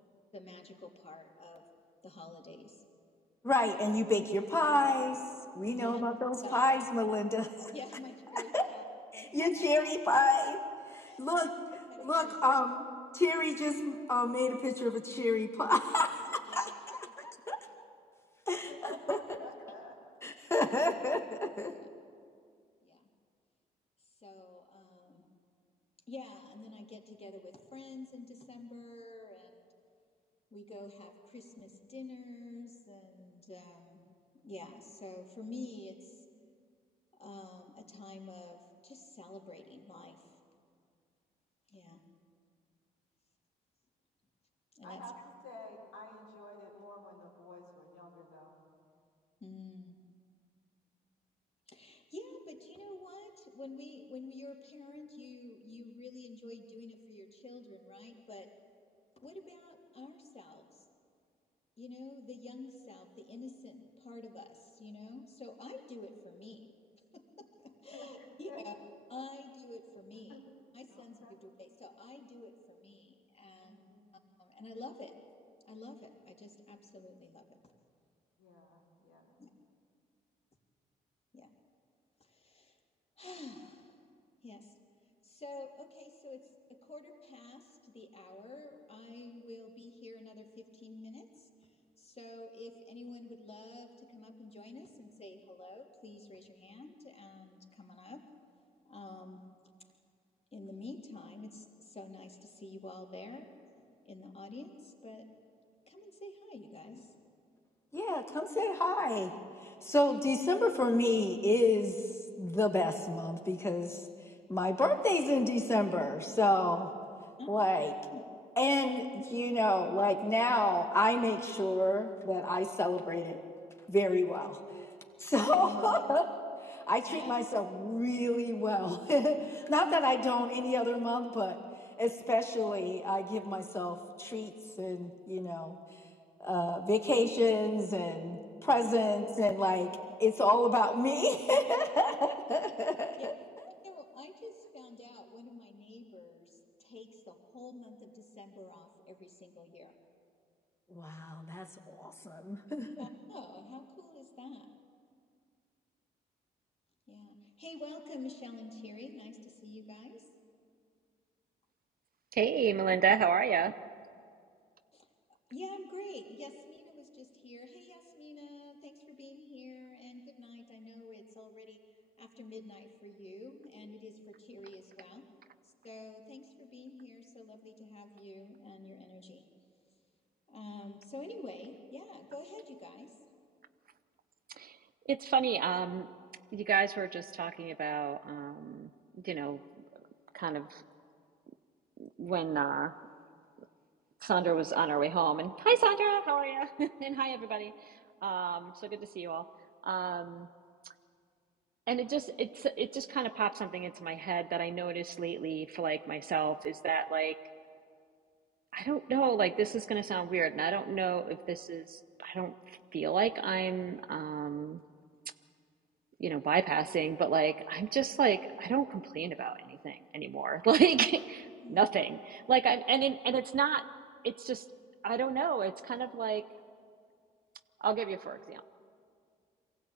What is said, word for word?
the magical part of the holidays. Right, and you bake your pies. We know about those pies, Melinda. Yeah, my your cherry pie. Look, look, um, Terry just uh, made a picture of a cherry pie. Yeah. So, um, yeah, and then I get together with friends in December, and we go have Christmas dinners, and um, yeah, so for me, it's um, a time of just celebrating life. Yeah. And I have to say, I enjoyed it more when the boys were younger, though. Mm. Yeah, but you know what? When we, when you're a parent, you you really enjoy doing it for your children, right? But what about ourselves? You know, the young self, the innocent part of us, you know? So I do it for me. Yeah, I do it for me. My son's moved away, so I do it for me. And um, and I love it. I love it. I just absolutely love it. Yeah, yeah. Yeah. Yes. So, okay, so it's a quarter past the hour. I will be here another fifteen minutes. So if anyone would love to come up and join us and say hello, please raise your hand and come on up. Um, in the meantime, it's so nice to see you all there in the audience, but come and say hi, you guys. Yeah, come say hi. So December for me is the best month because my birthday's in December. So like, and you know, like now I make sure that I celebrate it very well. So I treat myself really well. Not that I don't any other month, but especially I give myself treats and, you know, uh, vacations and presents, and like it's all about me. Yeah. You know, I just found out one of my neighbors takes the whole month of December off every single year. Wow, that's awesome. Oh, how cool is that? Yeah. Hey, welcome, Michelle and Terry. Nice to see you guys. Hey, Melinda, how are you? Yeah, I'm great. Yasmina was just here. Hey, Yasmina, thanks for being here, and good night. I know it's already after midnight for you, and it is for Terry as well. So thanks for being here. So lovely to have you and your energy. Um, so anyway, yeah, go ahead, you guys. It's funny, um, you guys were just talking about, um, you know, kind of when uh, Sandra was on our way home. And hi, Sandra, how are you? And hi, everybody. Um, so good to see you all. Um, and it just it's it just kind of popped something into my head that I noticed lately for like myself is that like I don't know, like this is going to sound weird, and I don't know if this is I don't feel like I'm um, you know, bypassing, but like I'm just like I don't complain about anything anymore. Like nothing. Like I'm and in, and it's not. It's just I don't know. It's kind of like I'll give you for example.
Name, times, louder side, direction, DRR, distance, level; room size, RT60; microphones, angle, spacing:
voice 1, 0.3-1.6 2.0-2.8 5.7-6.0 6.4-6.6 7.7-8.8 9.1-9.6 11.1-11.2 11.9-12.3 16.5-16.7 17.0-17.1 17.6-17.7 18.6-18.8 21.7-21.8 22.8-23.1 24.0-25.3 26.1-29.7 30.5-34.1 34.3-36.2 37.1-40.3 41.7-42.0 44.7-45.0 49.4-50.0 51.7-58.5 59.2-60.8 61.8-66.7 67.1-68.7 69.1-70.4 70.7-73.9 74.4-75.2 75.6-77.7 79.4-79.5 81.3-81.5 82.2-82.8 83.2-84.0 84.4-84.7 85.2-91.5 92.0-98.2 98.8-99.4 100.5-103.5 104.0-105.3 105.9-107.3 117.4-117.5 118.1-118.2 125.6-126.0 127.1-127.5 138.9-139.1 143.2-143.3 143.8-149.9 153.0-154.7 157.1-160.2 164.9-165.1 165.5-171.8 172.2-175.3 175.6-179.4 180.5-183.1 221.6-221.9, left 2 dB, 30° left, 3 dB, 3.3 m, -49 dB
voice 2, 3.4-7.7 8.3-8.6 9.1-10.6 10.9-12.9 13.1-17.6 18.5-19.4 20.2-21.8 107.9-116.9 117.5-117.9 118.6-123.4 123.9-126.3 126.6-136.1 136.4-139.9 140.2-143.3 150.9-153.1, left 1 dB, 15° left, 5 dB, 2.3 m, -30 dB
voice 3, 18.7-20.0 44.8-48.5 67.9-68.6 70.1-70.4 70.9-71.4 73.6-74.0 78.4-79.3, left 2 dB, 80° left, -2 dB, 4.3 m, -50 dB
voice 4, 162.3-163.7 184.6-184.7 185.1-186.1 186.5-188.9 189.2-189.6 190.3-190.8 192.0-192.9 194.2-197.9 198.2-199.4 199.8-200.5 201.9-207.3 208.7-214.8 216.2-223.8 224.2-224.6 225.0-226.4 227.8-228.6, right 7 dB, 50° right, 14 dB, 0.7 m, -31 dB
23.0 x 16.0 x 8.8 m, 2.2 s
hypercardioid pair, 45°, 20 cm